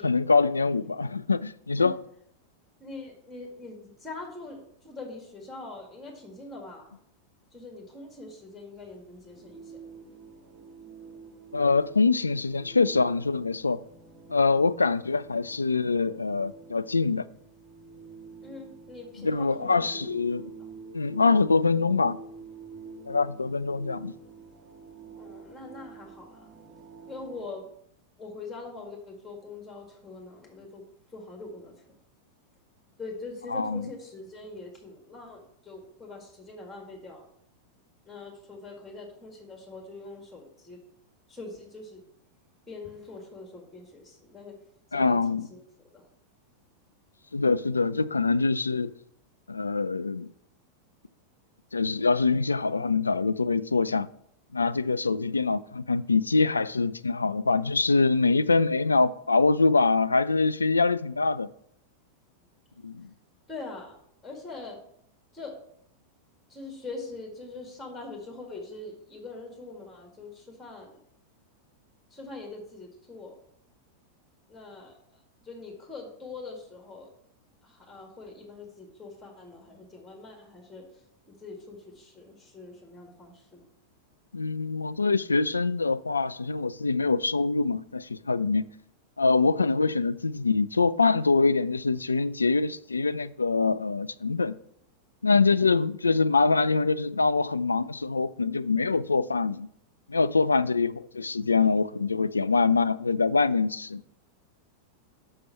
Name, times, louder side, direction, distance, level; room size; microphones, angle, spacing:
voice 1, 0.0-2.0 11.5-13.8 14.3-17.2 19.2-20.4 20.9-22.2 23.1-24.1 33.5-33.9 44.9-45.5 47.3-48.9 49.5-50.3 51.7-54.1 54.5-61.5 62.8-63.1 84.3-88.7 89.2-94.6 95.2-99.7 100.1-104.0, left 4 dB, 80° left, 0.3 m, -24 dB
voice 2, 2.8-6.9 7.5-9.9 18.4-20.1 25.2-26.6 27.1-27.7 28.2-30.9 31.1-31.8 33.0-37.3 38.1-40.8 41.3-42.0 42.7-44.5 44.9-46.0 55.3-55.5 63.5-64.0 64.2-64.8 65.3-65.6 66.5-70.9 72.1-73.3 74.5-77.1 77.6-83.6, left 3 dB, 5° left, 1.9 m, -43 dB
sound 1, 8.8-27.5, right 5 dB, 30° right, 2.4 m, -48 dB
6.7 x 5.6 x 5.8 m
figure-of-eight pair, 90°, 0 cm